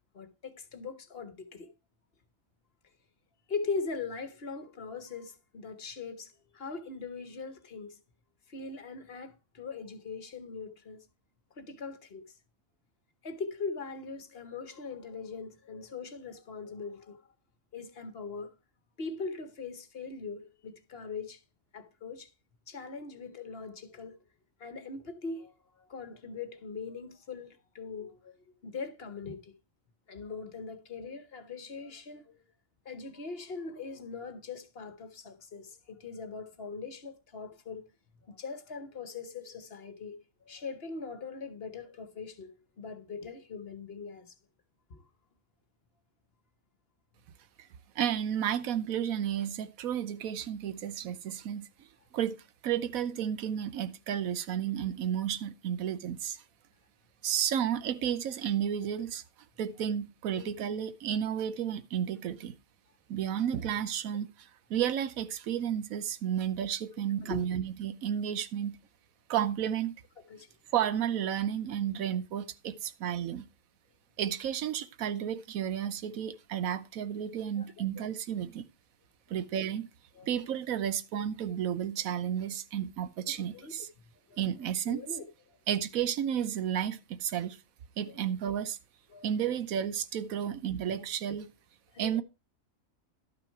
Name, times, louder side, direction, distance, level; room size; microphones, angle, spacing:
voice 1, 0.1-1.7 3.5-8.0 8.5-11.0 11.6-12.2 13.2-17.2 17.7-18.5 19.0-21.4 21.7-22.3 22.7-24.2 24.6-28.4 28.6-29.5 30.1-32.4 32.8-37.8 38.3-44.3 44.9-45.0 60.4-60.5 67.2-67.4 70.3-70.5 77.6-77.7 78.0-78.1 80.2-80.3 83.4-83.7 84.3-84.4 84.9-85.6 88.1-88.2 89.1-89.3 91.9-92.2, left 4 dB, 50° left, 1.2 m, -41 dB
voice 2, 48.0-51.9 52.1-52.4 52.6-56.4 57.2-59.2 59.6-62.6 63.1-68.8 69.3-69.9 70.7-73.5 74.2-78.7 79.3-79.9 80.2-83.9 84.4-85.0 85.7-87.6 88.0-88.8 89.2-91.5 92.0-92.2, right 9 dB, 80° right, 1.2 m, -32 dB
12.0 x 6.1 x 4.5 m
omnidirectional pair, 1.4 m